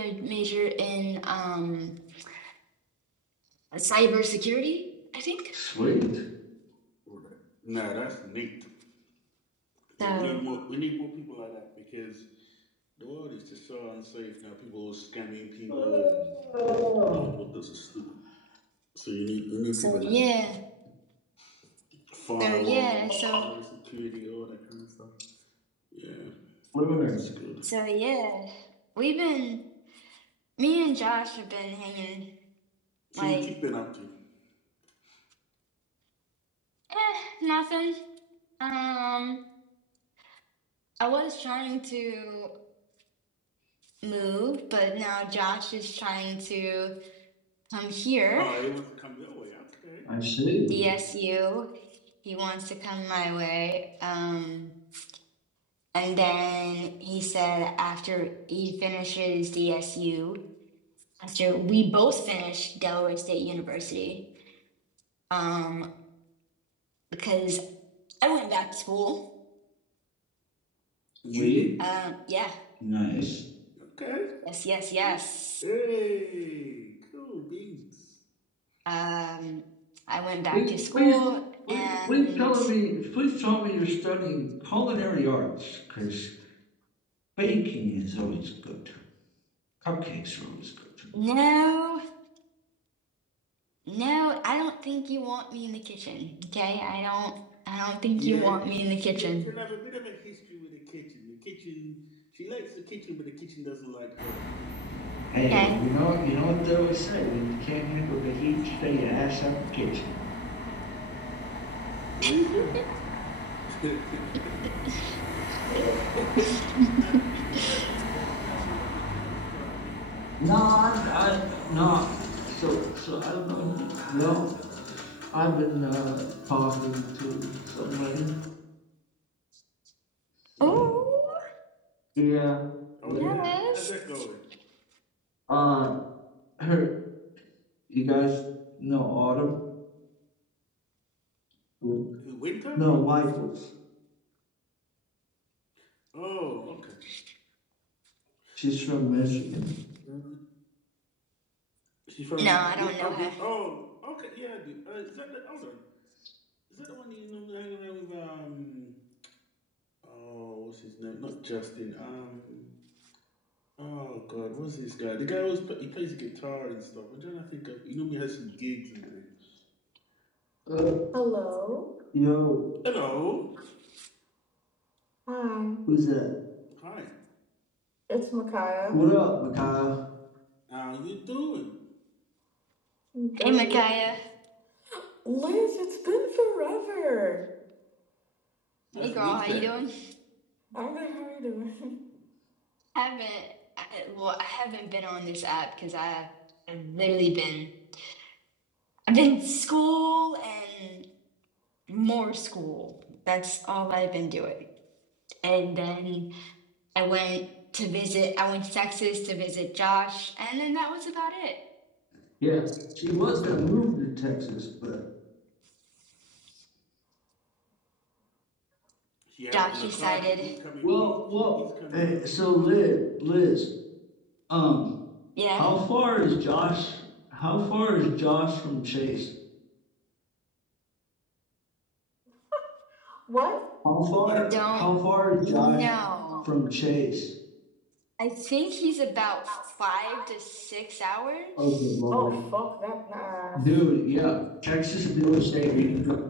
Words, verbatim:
major in um, cybersecurity, I think. Sweet. No, that's neat. So, we, need more, we need more people like that because the world is just so unsafe now. People are scamming people. And, oh, this is stupid. So you need, you need so people yeah. Like Firewall, so yeah, so security, all that kind of stuff. Yeah, that's good. So yeah, we've been, me and Josh have been hanging. So like, what you been up to? Eh, nothing. Um, I was trying to move, but now Josh is trying to come here. Oh, he wants to come your way. Okay. I see. D S U. He wants to come my way. Um, and then he said after he finishes D S U, after we both finished Delaware State University, um, because I went back to school. You? Um, yeah. Nice. Okay. Yes, yes, yes. Hey, cool beans. Um, I went back please, to school. Please, and please tell me, please tell me you're studying culinary arts, because baking is always good. Cupcakes are always good. No. No, I don't think you want me in the kitchen. Okay, I don't. I don't think you yeah, want me in the kitchen. She'll have a bit of a history with the kitchen. The kitchen. She likes the kitchen, but the kitchen doesn't like her. Hey, okay. you know, you know what they always say: when you can't handle the heat, stay your ass out the kitchen. no, I, I, no. So, so I don't know. No, I've been uh, talking to somebody. Oh. Yeah. Yes. How's that going? Uh, her. You guys know Autumn? Winter? No, Michaels. Oh, okay. She's from Michigan. She's from no, I don't know her. Oh, okay, yeah. Uh, is that the other? Is that the one you know hanging around with? Um, oh, what's his name? Not Justin. Um, oh God, what's this guy? The guy who's he plays the guitar and stuff. I'm trying to think of. You know, he has some gigs and things. Uh, Hello. Yo. Hello. Hi. Who's that? Hi. It's Micaiah. What up, Micaiah? How you doing? Hey, Micaiah. Liz, it's been forever. Hey, That's girl, how you doing? I'm good. How are you doing? I haven't. I, well, I haven't been on this app because I I've literally been. I've been school and more school. That's all I've been doing. And then I went to visit, I went to Texas to visit Josh, and then that was about it. Yeah, she was going to move to Texas, but Josh decided. Well, well, hey, so Liz, Liz, um, yeah. How far is Josh? How far is Josh from Chase? What? How far? Don't, how far is Josh no. from Chase? I think he's about five to six hours. Okay, oh, fuck that. Nah. Dude, yeah. Texas is real estate.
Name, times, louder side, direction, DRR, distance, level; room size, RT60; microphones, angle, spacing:
voice 1, 0.0-2.5 3.7-4.8 5.1-5.6 10.0-10.4 19.8-20.6 22.4-23.5 27.6-28.6 29.0-29.6 30.6-32.2 33.1-33.4 36.9-38.0 38.6-39.4 41.0-42.5 44.0-46.9 47.7-48.6 50.7-51.7 52.2-55.0 55.9-60.4 61.2-64.2 65.3-65.9 67.1-67.6 68.2-69.2 71.8-72.6 74.5-75.6 78.9-79.6 80.1-81.4 81.7-82.7 91.1-92.1 93.9-97.3 97.7-99.5 105.5-105.8 112.2-112.8 114.8-115.2 115.5-115.8 116.4-117.2 117.5-117.9 130.6-131.5 133.1-133.9 147.0-147.2 149.7-149.8 152.4-153.3 173.9-174.1 183.4-184.2 188.9-189.9 192.9-193.5 193.8-196.3 196.7-198.3 199.1-201.0 201.9-202.9 203.3-204.6 205.4-206.5 206.9-207.4 207.7-211.6 219.5-220.5 225.4-225.7 234.5-234.8 235.4-236.4 238.2-239.4 239.8-241.6, right 5 dB, 85° right, 9 dB, 0.9 m, -28 dB
voice 2, 5.5-6.2 15.7-17.3 23.1-23.2 26.7-27.2 50.0-50.7 71.2-71.7 72.8-73.4 80.5-81.2 81.7-86.3 87.4-89.0 89.8-90.7 91.0-91.1 105.3-110.1 115.7-115.9 120.4-124.5 124.8-128.3 130.6-130.8 132.2-132.7 133.0-133.3 135.5-135.9 136.6-136.9 137.9-138.4 138.8-139.5 141.8-142.0 142.8-143.7 148.6-149.7 170.7-170.9 172.1-172.6 175.9-176.3 178.9-180.0 212.4-212.6 213.0-215.0 220.8-221.5 221.9-223.7 224.5-224.9 225.5-227.0 227.3-229.3 233.8-234.4 234.7-235.9 236.4-237.3 241.6-242.3 243.5-246.1, left 1 dB, 75° left, 1 dB, 3.7 m, -26 dB
voice 3, 7.6-8.5 10.0-12.6 13.0-16.2 17.1-18.2 18.9-20.1 21.4-21.7 22.1-23.1 23.4-23.5 23.8-25.1 25.9-26.3 27.2-27.7 33.1-34.1 35.0-35.2 48.4-50.0 71.2-71.7 73.8-74.4 75.0-75.1 75.6-78.2 98.2-98.8 99.1-102.0 102.3-104.4 112.1-112.7 113.6-114.2 115.9-117.1 117.6-120.3 120.6-121.1 130.6-131.0 133.0-134.4 142.2-142.8 145.8-145.9 146.1-147.0 148.4-148.6 150.0-150.4 152.1-155.8 156.7-158.9 160.0-162.6 163.8-169.6 172.8-173.4 176.8-177.1 180.7-181.7 188.9-189.6 219.3-221.1 221.4-222.3 234.2-235.0 245.5-246.1, left 1 dB, 20° left, 1 dB, 3.1 m, -36 dB
sound 1, 104.2-122.9, left 1 dB, 35° left, 3.3 m, -35 dB
Human voice / Acoustic guitar / Piano, 120.4-128.5, left 2 dB, 55° left, 2.4 m, -40 dB
voice 4, 171.1-171.9 175.3-175.8 178.1-179.0 183.1-183.8 184.8-187.4 190.7-191.9 213.1-213.3 213.6-213.7 232.5-232.6 232.9-233.6 236.3-236.4 239.5-239.6 240.0-240.3 242.1-243.7, equal, 5° right, 2 dB, 2.8 m, -30 dB
15.0 x 14.0 x 2.5 m, 0.95 s
wide cardioid pair, 65°, 30 cm